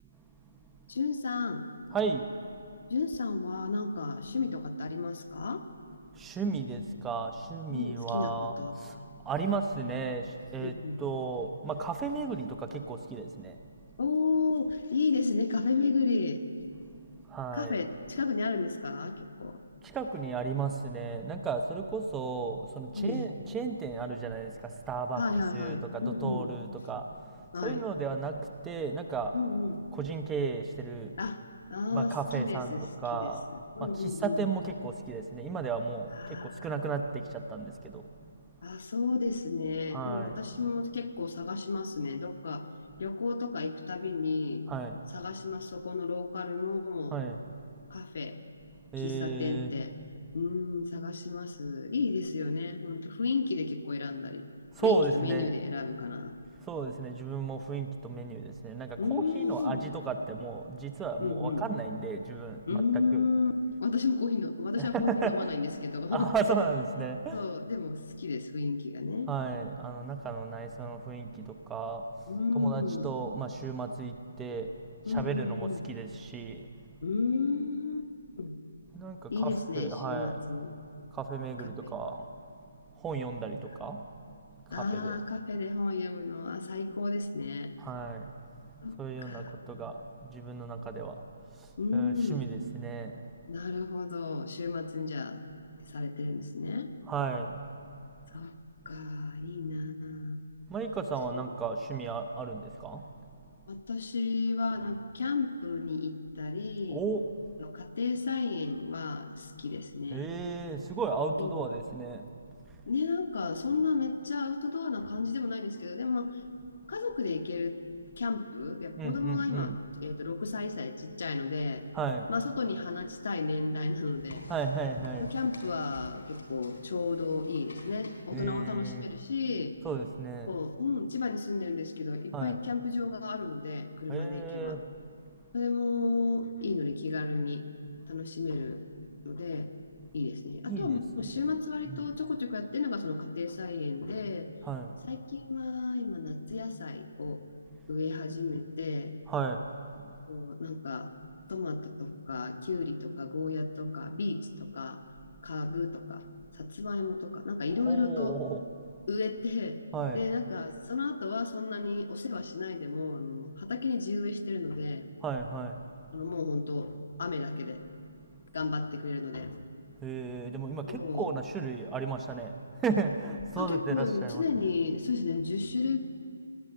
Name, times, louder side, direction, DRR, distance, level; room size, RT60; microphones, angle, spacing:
voice 1, 0.9-1.7 2.9-5.6 7.7-8.7 10.6-11.0 14.0-16.4 17.5-19.6 22.9-23.3 25.2-26.5 27.5-27.8 29.3-29.8 31.2-31.4 31.7-32.9 33.1-33.3 33.7-34.4 36.2-36.7 38.6-42.6 43.0-44.6 45.1-47.2 47.9-48.4 49.0-49.9 50.3-54.4 54.8-56.4 59.0-59.8 61.2-61.6 62.7-66.3 67.3-69.3 72.3-73.1 75.0-75.8 77.0-78.1 78.4-78.6 79.3-80.7 81.8-81.9 84.7-87.7 88.8-89.8 91.8-92.5 93.5-95.4 95.8-96.9 98.3-98.5 98.8-100.4 101.3-101.4 103.7-107.0 107.6-110.4 111.4-111.7 112.9-116.4 116.9-117.8 118.2-119.7 120.0-121.8 122.3-124.5 125.3-129.7 130.5-134.8 135.5-137.6 138.1-138.8 139.2-139.7 140.1-144.5 145.0-147.4 147.9-149.1 150.3-151.1 151.5-155.0 155.4-156.2 156.5-158.4 159.1-159.8 160.1-165.1 166.1-167.8 168.5-169.6 170.8-171.3 173.6-176.0, left 4 dB, 60° left, 7 dB, 1.1 m, -32 dB
voice 2, 1.9-2.4 6.1-13.6 17.1-17.8 19.8-25.2 25.5-29.3 30.0-31.2 31.9-33.4 33.8-38.1 38.5-38.6 39.9-40.4 44.7-45.1 47.1-47.4 47.8-47.9 48.9-49.7 54.7-55.5 56.6-62.8 63.1-63.2 64.8-65.5 66.1-67.4 69.3-77.0 78.9-80.4 81.0-84.1 84.7-85.2 87.8-88.5 88.8-93.5 97.1-98.3 100.7-103.4 103.7-103.8 106.9-107.2 110.1-112.8 119.0-119.8 121.9-122.3 124.5-125.3 128.3-129.0 129.8-130.5 132.3-132.6 134.1-134.8 139.2-139.3 140.7-141.3 141.8-142.2 144.6-145.0 149.3-149.7 149.9-150.3 157.9-158.6 159.9-160.2 165.2-166.1 169.9-174.7, right 4 dB, 10° right, 5 dB, 0.6 m, -35 dB
sound 1, 121.5-128.2, left 2 dB, 80° left, 3.4 m, -50 dB
17.5 x 8.8 x 7.6 m, 2.3 s
hypercardioid pair, 160°, 0 cm